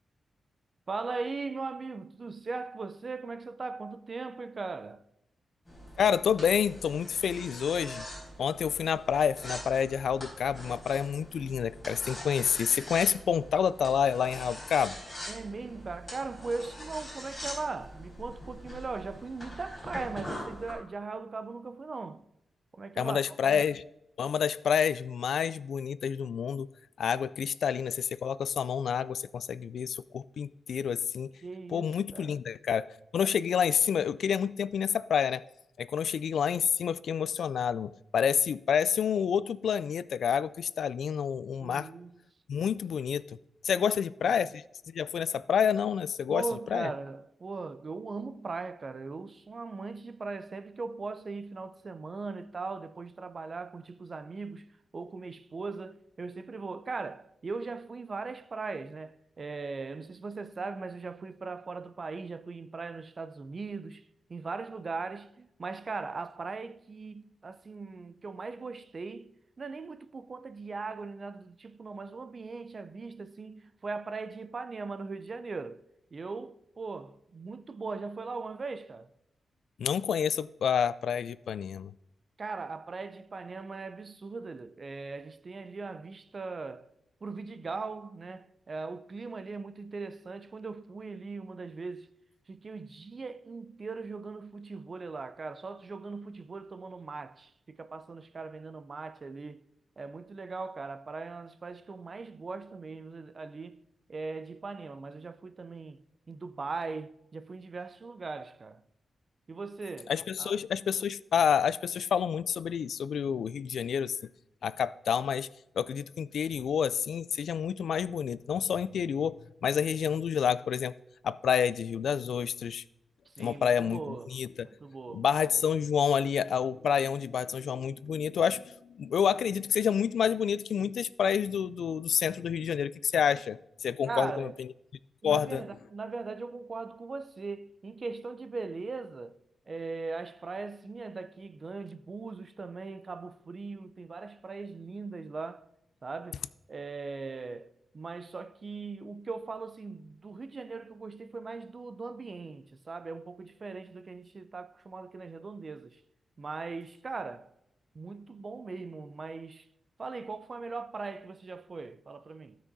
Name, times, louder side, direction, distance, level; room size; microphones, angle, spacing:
voice 1, 0.9-5.0 15.3-22.3 22.7-23.7 31.4-32.4 41.6-42.2 43.8-44.4 46.3-54.7 54.9-69.3 69.6-75.8 76.1-79.1 82.4-86.9 87.2-92.1 92.5-99.6 100.0-103.8 104.1-106.0 106.3-108.8 109.5-110.1 110.4-110.6 123.3-124.4 124.6-125.3 134.0-134.6 135.2-139.4 139.7-145.7 146.0-146.4 146.7-156.0 156.4-157.5 157.9-159.7 160.0-162.6, right 4 dB, 40° right, 0.5 m, -39 dB
sound 1, 5.7-20.7, equal, 15° left, 4.6 m, -43 dB
voice 2, 6.0-8.0 8.4-15.0 23.0-23.8 24.2-26.7 27.0-31.3 31.7-32.9 33.1-35.4 35.8-41.9 42.5-43.4 43.6-44.6 44.9-46.4 46.7-46.9 79.8-81.9 110.1-114.3 114.6-115.5 115.8-119.4 119.6-120.9 121.2-122.8 123.4-124.5 125.1-134.7 135.2-135.6, left 7 dB, 80° left, 0.3 m, -28 dB
15.5 x 6.2 x 4.1 m
wide cardioid pair, 120°, 0 cm